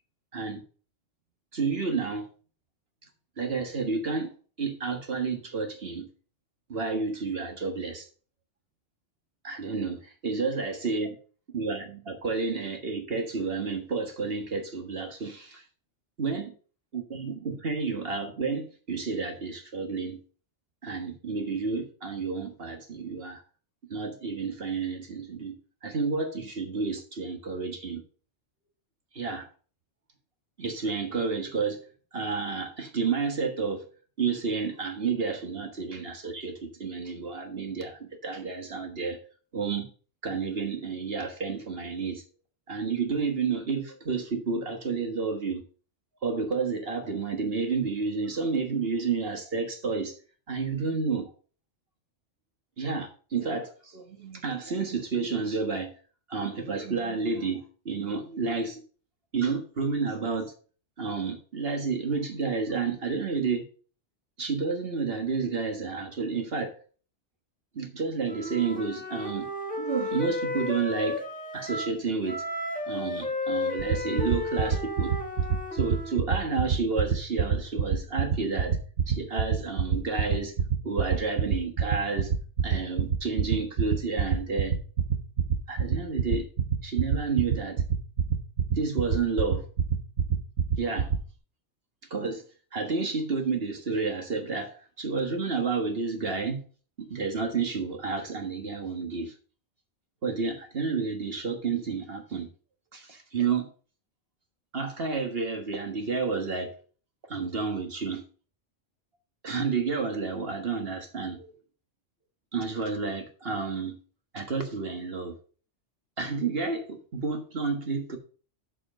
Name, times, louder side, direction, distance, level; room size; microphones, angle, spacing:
voice 1, 1.5-2.3 3.4-6.1 6.7-8.1 9.4-11.1 11.5-15.6 16.2-16.5 16.9-20.2 20.8-23.4 23.9-28.0 29.1-29.5 30.6-31.8 32.1-33.9 34.2-39.2 39.5-39.9 40.2-42.2 42.7-45.6 46.2-50.2 50.5-51.3 52.8-56.0 56.3-58.8 59.3-60.5 61.0-63.7 64.4-66.8 67.7-69.5 69.8-71.2 71.5-72.4 72.9-75.1 75.7-78.8 79.1-80.6 80.8-82.3 82.6-84.8 85.7-86.5 86.8-87.8 88.8-89.7 90.8-91.1 92.1-92.4 92.7-96.6 97.0-99.3 100.2-102.5 102.9-103.7 104.7-106.8 107.3-108.3 109.4-111.5 112.5-114.0 114.3-115.4 116.2-118.2, right 4 dB, 55° right, 1.7 m, -30 dB
Wind instrument woodwind instrument, 68.2-72.0 72.2-76.2, left 2 dB, 5° left, 1.5 m, -33 dB
sound 1, 73.8-91.2, right 7 dB, 75° right, 1.4 m, -24 dB
8.3 x 5.1 x 6.3 m
omnidirectional pair, 1.2 m